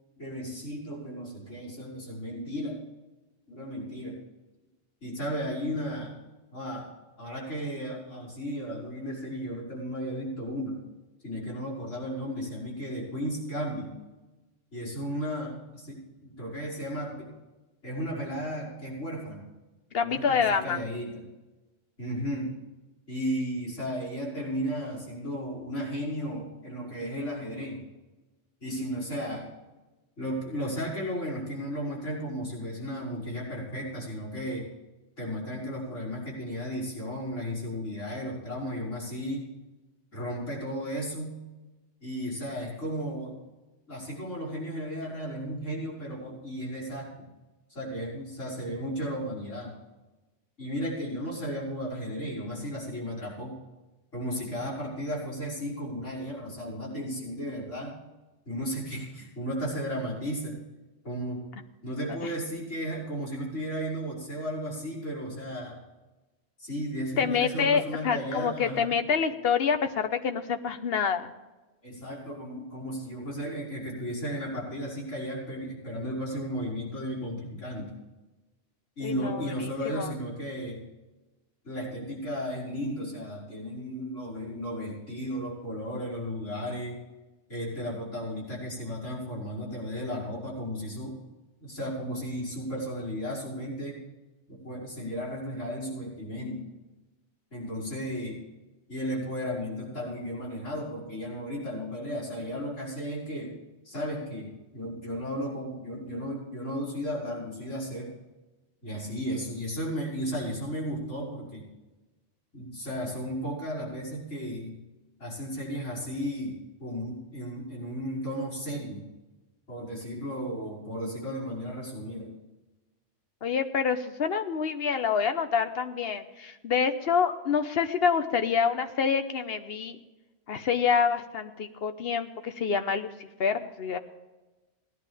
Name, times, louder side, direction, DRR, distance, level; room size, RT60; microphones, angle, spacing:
voice 1, 0.2-2.8 3.5-4.2 5.0-6.2 6.5-6.9 7.2-10.8 11.2-13.9 14.7-17.3 17.8-19.4 20.0-21.2 22.0-22.5 23.1-27.8 28.6-29.5 30.2-34.7 35.2-39.5 40.1-41.4 42.0-43.4 43.9-47.3 47.7-49.7 50.6-53.6 54.1-58.0 58.5-60.6 61.0-61.4 61.8-65.8 66.6-68.9 71.8-77.9 79.0-80.8 81.6-87.0 87.5-91.2 91.6-94.0 94.5-96.7 97.5-98.4 98.9-103.5 103.8-108.1 108.8-111.6 112.5-114.8 115.2-116.5 116.8-119.1 119.7-122.3, equal, 80° left, -7 dB, 6.1 m, -34 dB
voice 2, 19.9-20.8 62.1-62.2 67.2-71.3 79.0-80.1 123.4-130.0 130.5-133.1 133.4-134.0, left 6 dB, 55° left, 8 dB, 1.1 m, -27 dB
17.5 x 11.0 x 3.6 m, 1.1 s
omnidirectional pair, 1.3 m